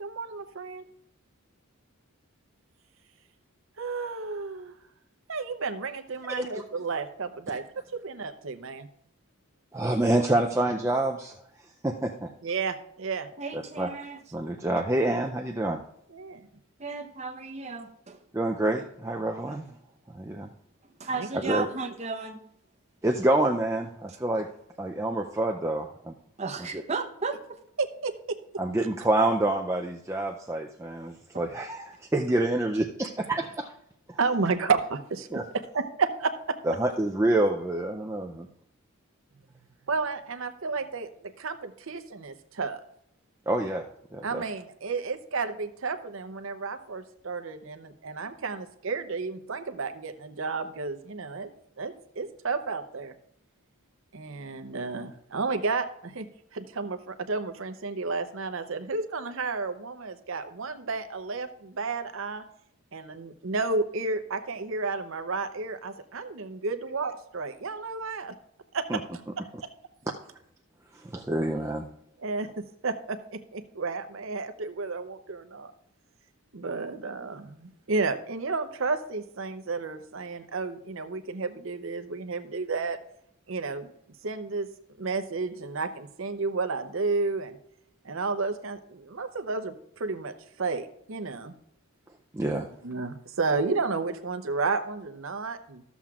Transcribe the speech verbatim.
Good morning, my friend. Hey, you've been ringing through my head for the last couple of days. What you been up to, man? Oh man, trying to find jobs. Yeah, yeah. Hey, That's my, Terrence. my new job. Hey Ann, how you doing? Yeah. Good. How are you? Doing great. Hi Revelyn. How you doing? How's the job hunt going? It's going, man. I feel like like Elmer Fudd though. I'm, I'm, getting, I'm getting clowned on by these job sites, man. It's like I can't get an interview. Oh my gosh. The hunt is real, but I don't know. Well, and I feel like the, the competition is tough. Oh, yeah. yeah I definitely. mean, it, it's got to be tougher than whenever I first started. And and I'm kind of scared to even think about getting a job because, you know, it, it's, it's tough out there. And uh, I only got, I told, my fr- I told my friend Cindy last night, I said, who's going to hire a woman that's got one bad, a left bad eye and a no ear, I can't hear out of my right ear. I said, I'm doing good to walk straight. Y'all know that? I feel you, man. And so, anyway, I may have to, whether I want to or not. But, uh, you know, and you don't trust these things that are saying, oh, you know, we can help you do this, we can help you do that. You know, send this message and I can send you what I do and, and all those kinds. Most of those are pretty much fake, you know. Yeah. Uh, so you don't know which ones are right, ones are not. And,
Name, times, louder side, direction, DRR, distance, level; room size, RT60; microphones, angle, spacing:
voice 1, 0.0-0.8 3.8-4.7 5.3-7.6 7.9-8.9 12.4-13.3 16.1-16.5 21.1-21.6 27.8-28.4 28.8-28.9 34.2-35.4 35.7-36.6 39.9-42.8 44.2-51.5 51.8-53.1 54.1-56.3 56.5-62.4 62.9-68.3 68.7-68.9 72.2-75.7 76.5-83.0 83.5-83.9 84.2-84.7 85.0-87.6 88.0-91.5 92.5-95.8, right 4 dB, 65° right, 9 dB, 0.7 m, -32 dB
voice 2, 9.7-11.4 11.8-12.3 13.5-13.9 14.3-15.8 18.3-19.8 20.1-20.5 21.5-21.7 23.0-24.5 24.8-26.1 28.6-33.7 34.1-34.2 35.3-35.4 36.7-38.5 43.5-43.9 44.1-44.4 68.9-69.0 71.0-71.9 92.3-92.7, right 1 dB, 15° right, 1 dB, 0.4 m, -27 dB
voice 3, 13.4-14.2 16.8-18.2 19.5-19.6 21.0-22.4 26.4-27.4, right 4 dB, 30° right, 2 dB, 0.8 m, -34 dB
13.5 x 7.2 x 2.4 m, 0.74 s
head